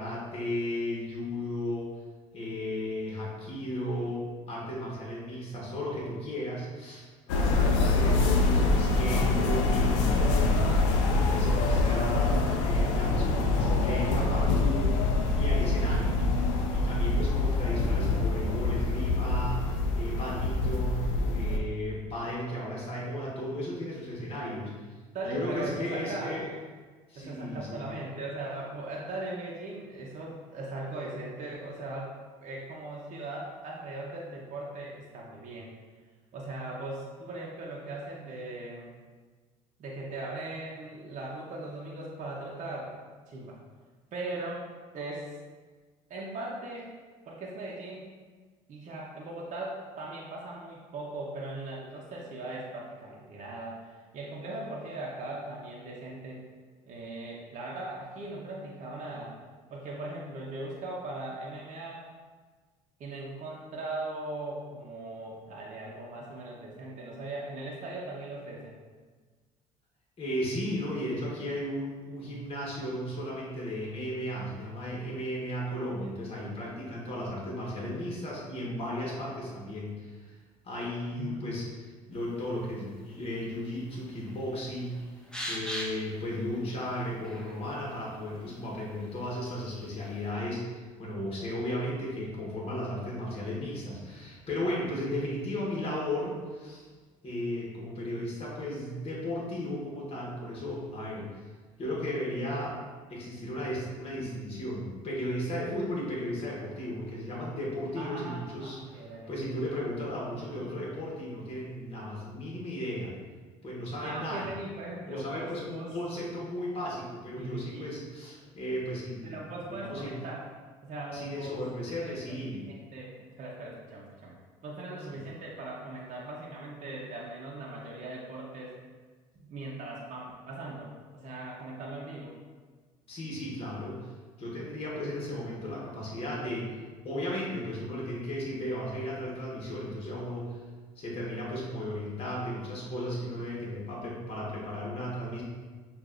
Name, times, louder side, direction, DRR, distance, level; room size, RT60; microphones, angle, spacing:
voice 1, 0.0-2.0 2.3-10.8 11.1-15.0 15.3-19.7 20.0-24.7 25.2-26.5 27.1-27.8 70.2-80.4 80.6-85.0 85.5-96.9 97.2-101.4 101.8-102.8 103.1-113.1 113.6-114.5 115.1-120.2 121.1-122.7 125.1-125.3 133.1-134.1 134.4-136.7 137.0-140.6 141.0-145.4, left 1 dB, 35° left, -4 dB, 1.3 m, -35 dB
sound 1, 7.3-21.6, left 3 dB, 90° left, 0.4 m, -25 dB
voice 2, 16.3-16.6 24.4-24.6 25.1-26.5 27.2-32.1 32.4-35.7 36.3-39.0 39.8-42.9 43.3-43.6 44.1-44.7 44.9-45.4 46.1-46.9 47.2-48.1 48.7-56.4 56.8-59.4 59.7-62.1 63.0-68.8 81.2-81.5 107.9-109.3 110.5-110.7 114.0-115.9 117.3-117.9 119.2-120.5 120.8-121.5 121.9-124.4 124.6-128.8 129.3-132.3, right 2 dB, 50° right, -4 dB, 0.8 m, -39 dB
sound 2, 82.1-90.3, equal, 5° left, 0.9 m, -45 dB
6.3 x 2.5 x 2.5 m, 1.4 s
supercardioid pair, 70°, 16 cm